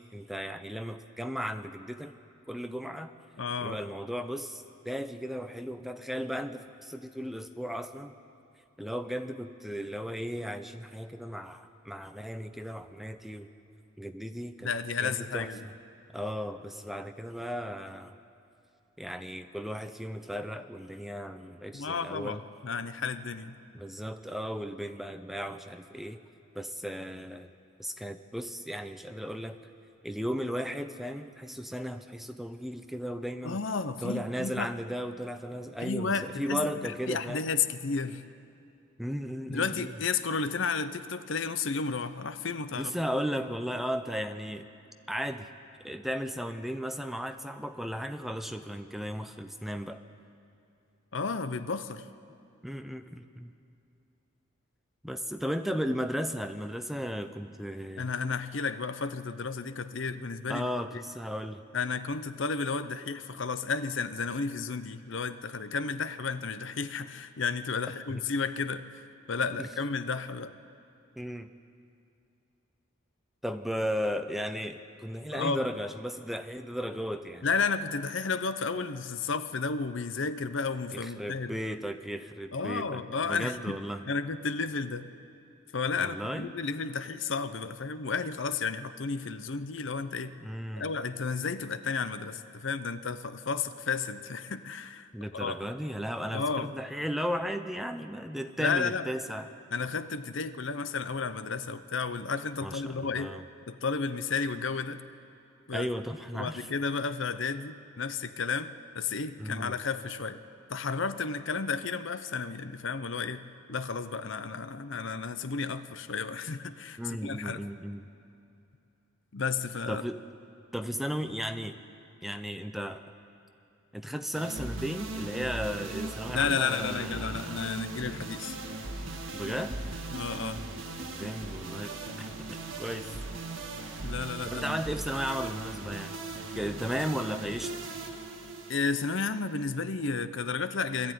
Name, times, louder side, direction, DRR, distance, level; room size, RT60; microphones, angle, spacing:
voice 1, 0.1-2.1 2.5-3.1 3.6-8.1 8.8-13.5 14.0-14.7 15.0-15.5 16.1-18.2 19.0-22.4 23.7-26.2 26.5-27.5 27.8-29.6 30.0-33.6 34.0-37.5 39.0-40.0 42.7-44.7 45.1-45.5 45.8-50.0 52.6-53.5 55.0-58.1 60.5-61.6 68.1-68.2 69.6-69.7 71.2-71.5 73.4-77.5 80.9-84.0 86.0-86.5 90.4-90.9 95.1-99.5 102.6-103.4 105.7-106.7 109.4-109.8 117.0-118.0 119.9-120.2 120.7-121.8 122.2-123.0 123.9-127.7 129.3-129.8 131.0-133.1 134.4-136.2 136.5-137.7, equal, ahead, 8 dB, 0.6 m, -35 dB
voice 2, 3.4-3.8 14.6-15.6 21.7-23.5 33.4-34.7 35.8-38.2 39.5-42.9 51.1-52.1 58.0-61.0 61.7-69.0 69.3-70.5 75.3-75.6 77.4-81.5 82.5-83.8 84.1-85.1 85.7-90.4 90.8-95.5 96.3-96.7 98.6-99.1 99.7-103.4 103.7-105.0 105.7-105.9 106.3-110.4 110.7-113.4 113.7-117.6 119.3-120.0 126.3-128.6 130.1-130.6 134.0-134.8 138.7-141.1, left 5 dB, 65° left, 12 dB, 0.7 m, -32 dB
sound 1, 124.3-139.7, right 2 dB, 75° right, 1.8 m, -39 dB
21.5 x 13.5 x 9.3 m, 2.6 s
head